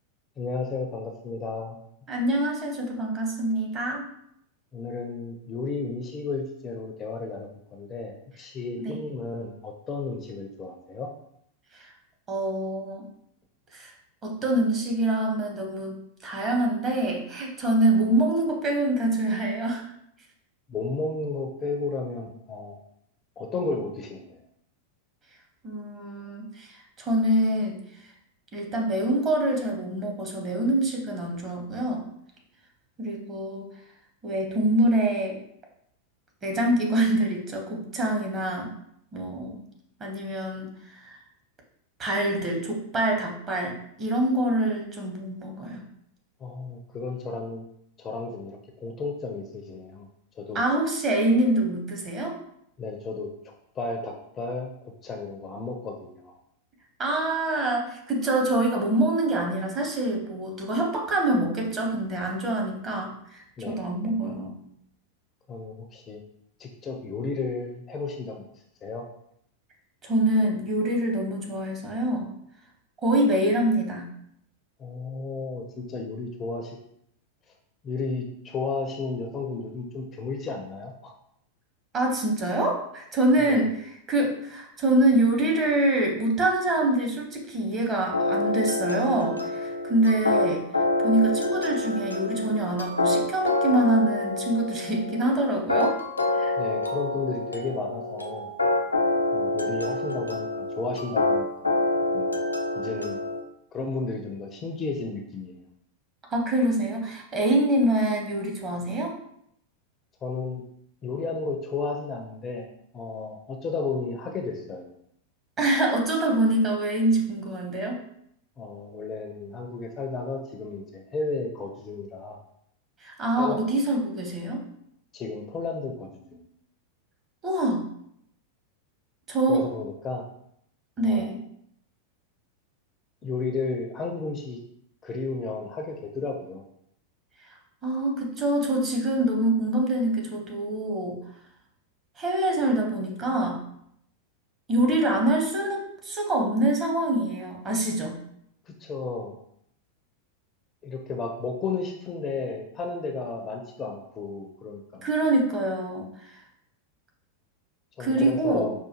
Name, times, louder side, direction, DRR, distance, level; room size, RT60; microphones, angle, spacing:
voice 1, 0.4-1.8 4.7-11.1 20.7-22.8 23.4-24.4 46.4-47.7 48.0-50.1 50.4-50.6 52.8-53.3 53.8-56.3 63.6-63.8 65.5-66.2 66.6-68.4 68.8-69.0 74.8-76.8 77.8-81.1 83.4-83.7 96.6-98.6 99.3-101.7 102.1-102.3 102.7-103.2 103.7-105.7 110.2-110.6 111.0-112.7 112.9-114.9 118.6-122.4 123.4-123.6 125.1-126.4 129.5-130.2 131.0-131.3 133.2-134.6 135.0-136.7 148.8-149.4 150.8-155.1 158.0-158.7, left 3 dB, 25° left, 2 dB, 0.5 m, -33 dB
voice 2, 2.1-4.1 8.8-9.0 11.7-11.9 12.3-13.1 13.7-13.9 14.2-19.8 25.6-26.7 27.0-27.8 28.5-32.0 33.0-33.7 34.2-35.4 36.4-38.7 39.1-39.6 40.0-41.2 42.0-45.8 50.5-52.4 57.0-64.6 70.0-72.3 73.0-74.1 81.9-90.6 91.0-96.0 96.4-96.5 106.3-109.1 115.6-118.0 123.0-124.6 127.4-127.8 129.3-129.7 131.0-131.4 137.8-141.2 142.2-143.6 144.7-148.2 155.0-156.3 158.0-158.7, right 1 dB, 25° right, 1 dB, 0.9 m, -25 dB
sound 1, 88.1-103.4, left 2 dB, 85° left, 0.4 m, -27 dB
4.8 x 2.2 x 2.9 m, 0.72 s
figure-of-eight pair, 90°, 0 cm